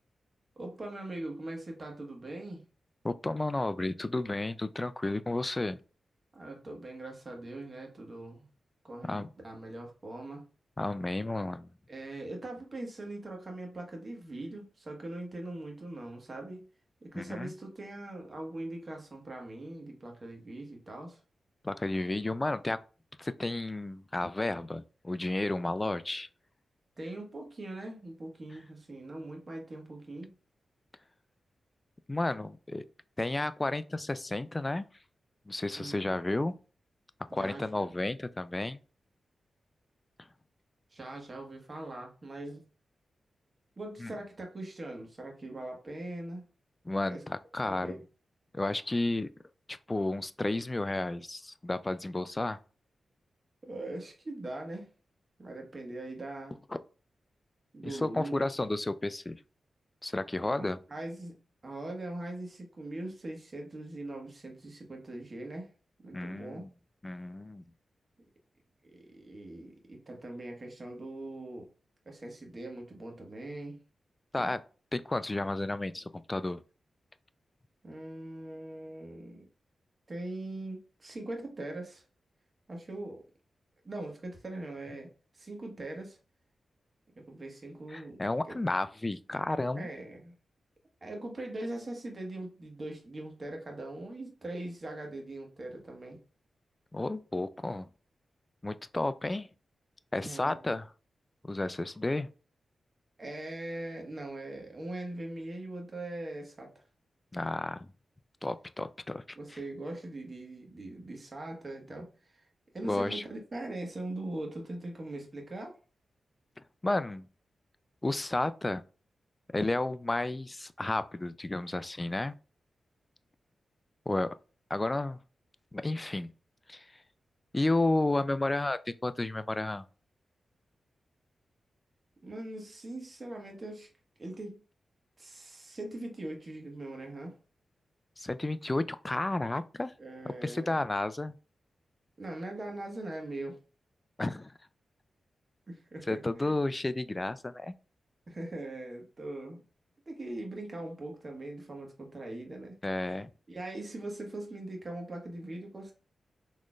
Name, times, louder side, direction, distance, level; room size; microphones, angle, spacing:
voice 1, 0.6-2.6 6.3-8.5 8.8-10.4 11.9-16.7 17.0-21.2 27.0-30.4 35.7-36.1 37.3-37.9 40.9-42.6 43.8-46.5 47.1-47.2 47.6-48.0 53.6-54.9 55.4-56.6 57.7-58.7 60.6-61.3 61.6-65.7 66.0-66.6 68.8-71.7 72.0-73.8 74.4-74.5 77.8-79.4 80.1-82.0 82.7-83.3 83.8-85.1 85.3-86.2 87.1-88.6 89.7-90.3 91.0-96.2 100.2-100.6 103.2-106.7 109.3-112.4 112.7-115.7 132.2-133.9 134.2-134.6 135.2-137.4 140.0-140.8 142.2-143.6 145.7-146.5 148.3-149.6 150.1-152.7 153.5-155.9, right 2 dB, 40° right, 1.3 m, -41 dB
voice 2, 3.0-5.8 9.0-9.3 10.8-11.7 17.1-17.5 21.6-22.8 23.2-26.3 32.1-32.9 33.2-34.9 35.5-36.6 37.3-38.8 44.0-44.1 46.9-48.0 48.5-49.3 49.7-52.6 57.8-59.4 60.0-60.8 66.1-66.7 67.0-67.6 74.3-74.6 74.9-76.6 87.9-89.9 96.9-97.9 98.6-99.5 100.1-100.9 101.4-102.3 107.3-107.9 108.4-109.6 112.8-113.2 116.8-117.3 118.0-118.8 119.5-122.3 124.1-124.3 124.7-125.2 125.7-126.3 126.7-126.9 127.5-129.8 138.2-139.9 140.2-141.4 144.2-144.5 146.1-147.7 152.8-153.3, left 2 dB, 25° left, 0.3 m, -32 dB
4.1 x 3.1 x 2.4 m
cardioid pair, 60°, 0 cm